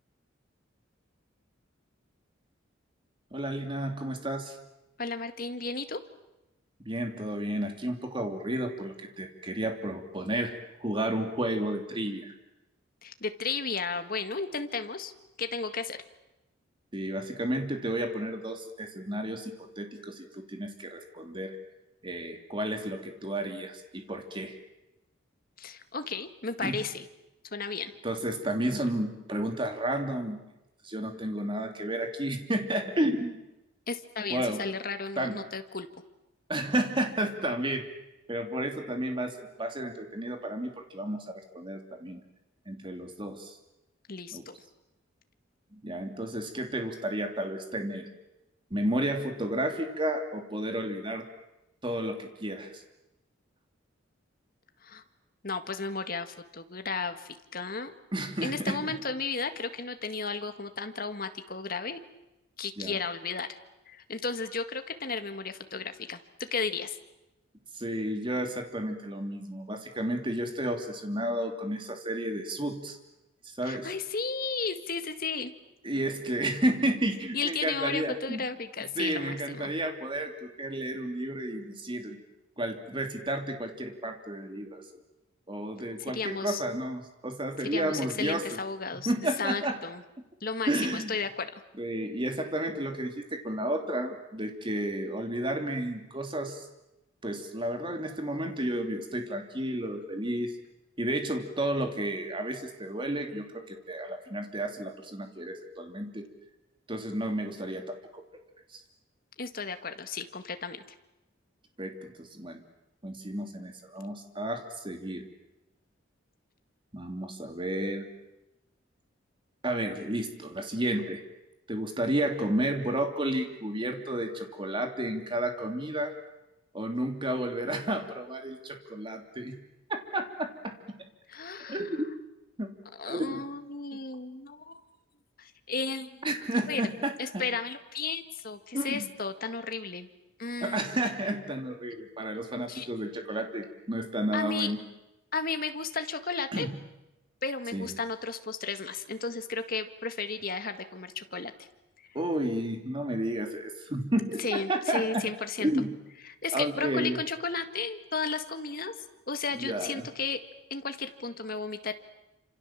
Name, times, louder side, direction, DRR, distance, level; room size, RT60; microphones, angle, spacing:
voice 1, 3.3-4.6 6.8-12.3 16.9-21.6 22.0-24.6 26.6-26.8 28.0-30.4 30.8-33.4 34.3-34.6 35.2-35.4 36.5-37.9 38.3-42.2 42.7-43.6 44.3-44.5 45.7-48.1 48.7-51.3 51.8-52.8 58.1-58.8 62.8-63.0 67.7-73.0 73.6-73.9 75.8-78.4 78.9-82.2 82.6-84.8 85.5-88.5 88.9-89.8 90.7-91.1 91.8-96.7 97.2-100.6 101.0-106.3 106.9-108.2 108.7-108.8 111.8-112.6 113.0-115.3 116.9-118.1 119.6-121.2 121.7-126.1 126.7-129.6 129.9-130.5 131.7-132.1 132.6-132.8 133.1-133.4 136.2-137.4 138.7-139.1 140.6-144.8 146.5-146.8 147.7-147.9 152.1-155.2 155.6-155.9 156.5-157.2 159.5-160.0, right 1 dB, 25° right, 5 dB, 3.0 m, -32 dB
voice 2, 5.0-6.0 13.0-15.1 15.4-16.0 25.6-27.1 27.5-27.9 33.9-35.9 44.1-44.6 54.8-55.0 55.4-57.9 58.4-62.0 62.6-63.5 63.9-67.0 73.6-75.5 77.3-79.7 86.0-86.6 87.6-90.0 90.4-91.5 109.4-110.8 131.3-131.8 133.0-134.8 135.4-136.2 136.7-136.8 137.2-140.1 140.4-140.8 142.7-142.9 144.3-144.7 145.3-146.7 147.4-151.7 154.4-155.7 156.3-158.9 159.3-160.4 160.7-161.9, left 4 dB, 45° left, 9 dB, 1.9 m, -34 dB
28.5 x 27.0 x 7.5 m, 0.95 s
head